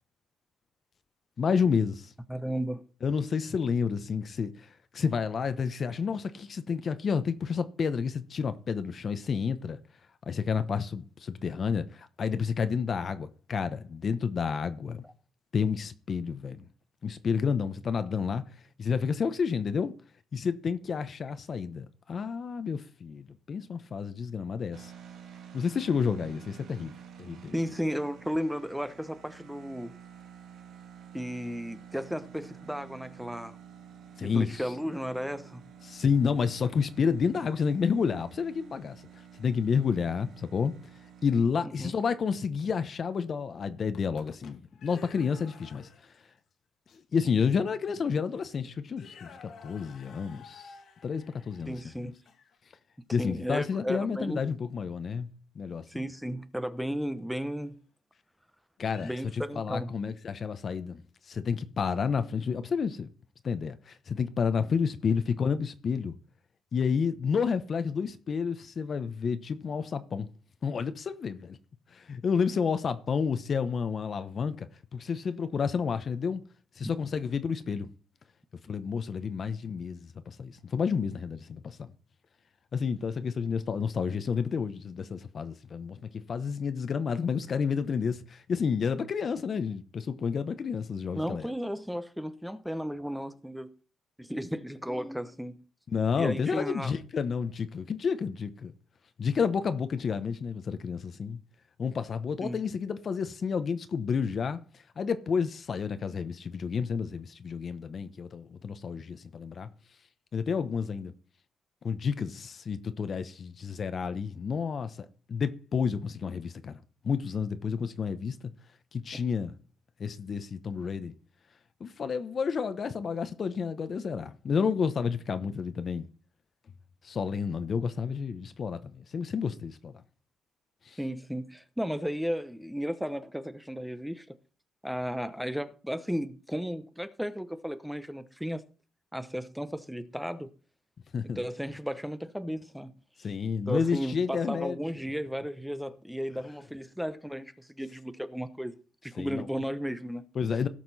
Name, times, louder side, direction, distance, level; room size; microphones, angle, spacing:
voice 1, 1.4-2.1 3.0-4.5 4.9-9.8 10.3-15.0 15.5-16.6 17.0-18.4 18.8-19.9 20.3-24.9 25.5-26.9 27.2-27.6 34.2-34.5 35.8-39.0 39.4-40.7 41.2-45.9 47.1-50.7 51.0-52.1 53.1-55.3 55.5-56.1 58.8-59.1 59.6-61.0 61.3-63.1 63.4-66.1 66.7-70.3 70.6-71.6 71.9-74.7 74.9-76.4 76.8-77.9 78.7-81.9 82.7-86.0 86.3-91.5 95.9-98.7 99.2-101.4 101.8-104.6 105.0-109.7 110.3-111.1 111.8-116.8 117.0-118.4 118.9-119.5 120.0-121.1 121.8-126.1 127.0-129.9 130.9-131.0 141.1-141.4 143.2-144.8 149.2-149.5 150.3-150.7, left 6 dB, 50° left, 0.9 m, -30 dB
voice 2, 2.3-2.8 15.0-15.1 27.5-29.9 31.1-33.6 34.2-35.6 41.6-41.9 51.7-52.1 53.2-54.4 55.9-57.8 59.0-59.9 76.8-76.9 91.1-93.7 94.2-95.6 96.1-96.9 102.4-102.6 119.1-119.2 131.0-134.4 134.8-138.6 139.1-140.5 141.4-142.9 143.7-148.7 149.0-150.3, equal, ahead, 0.9 m, -34 dB
sound 1, 24.7-41.3, right 7 dB, 75° right, 1.8 m, -50 dB
sound 2, 43.9-46.2 46.9-47.0 47.8-47.9 48.3-48.5 48.9-52.6 55.7-55.9 57.7-57.8 58.8-59.2, left 6 dB, 65° left, 1.7 m, -53 dB
17.0 x 6.0 x 4.2 m
cardioid pair, 90°, 0 cm